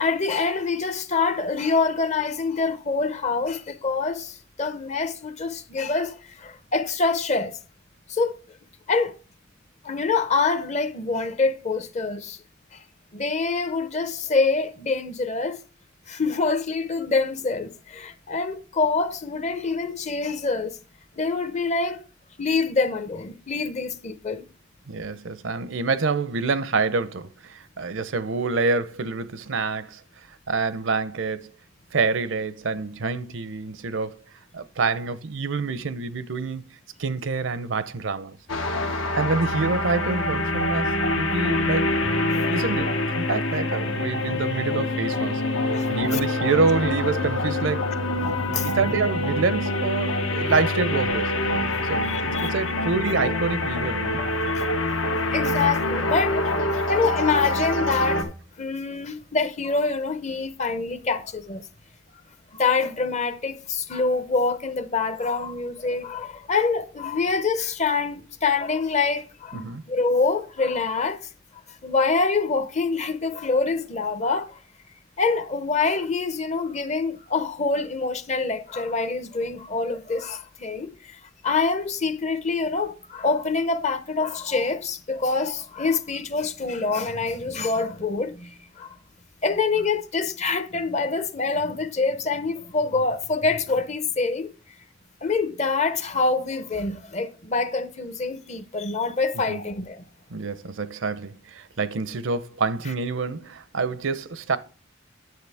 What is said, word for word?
At the end, we just start reorganizing their whole house because the mess would just give us extra stress. So, and you know, our like wanted posters, they would just say dangerous mostly to themselves, and cops wouldn't even chase us. They would be like, leave them alone, leave these people. Yes, yes, and imagine a villain hideout though. Uh, just a wool layer filled with snacks and blankets, fairy lights, and giant T V. Instead of uh, planning of evil mission, we'll be doing skincare and watching dramas. And when the hero title comes from us, we'll be like, listen, come back later. We'll be in the middle of phase one. And even the hero will leave us confused, like, is that they are villains or lifestyle workers? So it's, it's a truly iconic evil. Exactly. But you know, imagine that mm, the hero, you know, he finally catches us. That dramatic slow walk in the background music, and we are just stand, standing like, Mhm. bro, relax. Why are you walking like the floor is lava? And while he's, you know, giving a whole emotional lecture, while he's doing all of this thing, I am secretly, you know, opening a packet of chips because his speech was too long and I just got bored. And then he gets distracted by the smell of the chips and he forgot forgets what he's saying. I mean, that's how we win, like by confusing people, not by fighting them. Yes, yes, exactly. Like instead of punching anyone, I would just start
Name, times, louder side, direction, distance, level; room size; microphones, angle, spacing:
voice 1, 0.0-7.6 8.1-8.4 8.9-9.1 9.8-12.4 12.7-12.8 13.1-15.6 16.1-20.8 21.2-22.0 22.4-24.4 42.3-42.4 45.7-45.9 46.1-46.2 48.2-48.8 52.0-52.5 54.5-54.7 55.3-58.2 58.6-61.7 62.5-74.6 75.2-89.0 89.4-94.5 95.2-100.0, left 4 dB, 35° left, 0.8 m, -25 dB
voice 2, 24.9-30.0 30.5-31.5 31.9-34.2 34.5-36.6 37.0-38.4 39.2-41.9 42.3-45.4 45.9-47.8 48.4-51.3 51.8-54.2 69.6-69.8 99.5-99.6 100.3-104.6, right 4 dB, 70° right, 0.7 m, -27 dB
sound 1, 38.5-58.2, left 2 dB, 80° left, 1.3 m, -25 dB
9.5 x 6.9 x 3.4 m
head